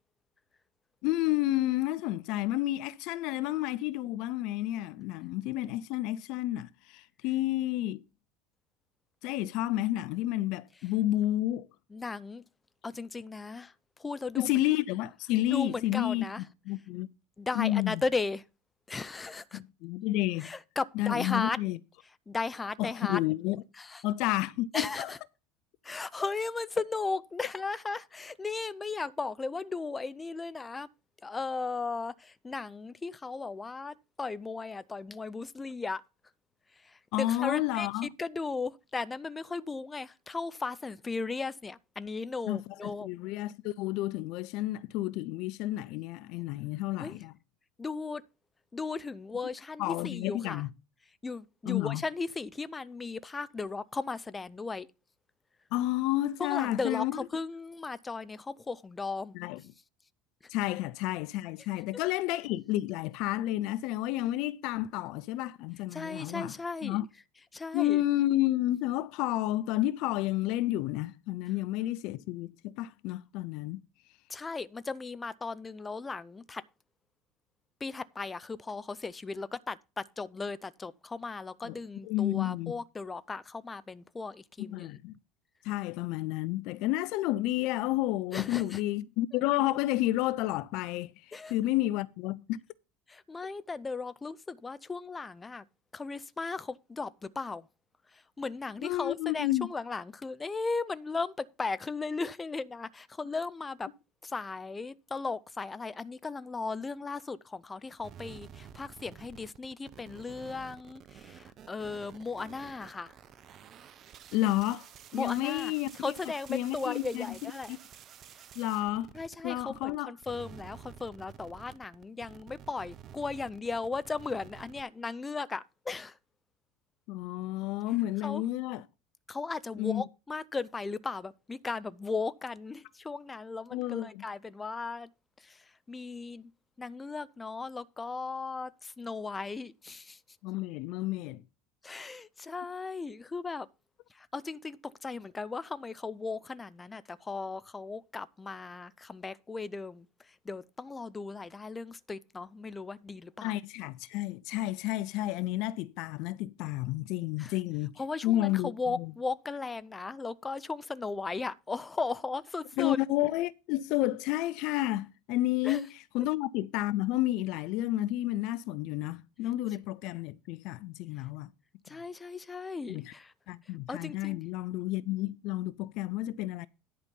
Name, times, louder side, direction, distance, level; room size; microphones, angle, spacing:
voice 1, 1.0-8.0 9.2-11.7 14.4-17.1 17.5-18.0 19.5-20.5 20.9-21.8 22.8-23.6 24.0-25.1 37.1-38.1 42.5-47.3 49.8-50.7 51.7-52.0 55.7-57.2 59.3-59.6 60.5-66.5 66.8-67.1 67.7-73.8 81.6-82.8 84.6-85.2 85.6-92.6 98.8-99.7 114.3-116.1 116.5-117.8 118.6-119.1 119.4-120.1 127.1-128.9 129.8-130.0 133.7-134.3 140.4-141.4 153.4-157.9 158.2-159.1 162.8-171.5 172.9-173.1 173.5-176.7, left 15 dB, 65° left, 0.4 m, -31 dB
voice 2, 11.9-12.4 12.8-13.7 14.0-14.5 15.5-16.4 17.4-18.4 18.9-19.6 20.4-21.6 22.3-23.2 23.8-24.0 24.7-25.2 25.8-30.9 31.2-36.0 37.1-37.9 38.2-43.1 47.0-47.2 47.8-48.2 48.7-50.6 51.2-54.9 56.4-59.4 65.9-67.0 67.5-68.0 74.3-76.6 77.8-84.9 88.3-88.8 91.3-91.5 93.1-95.6 95.9-97.1 97.4-97.6 98.4-103.9 104.2-113.1 115.1-117.7 119.2-126.1 128.2-128.4 129.3-135.1 135.4-135.6 135.9-136.5 136.8-140.2 141.8-143.7 144.2-150.1 150.5-153.5 157.4-157.5 158.0-163.0 165.6-165.8 171.9-173.3 173.9-174.4, left 4 dB, 20° left, 0.7 m, -36 dB
sound 1, 108.0-120.0 120.2-124.8, right 8 dB, 45° right, 0.9 m, -51 dB
11.0 x 5.1 x 5.7 m
hypercardioid pair, 75°, 0 cm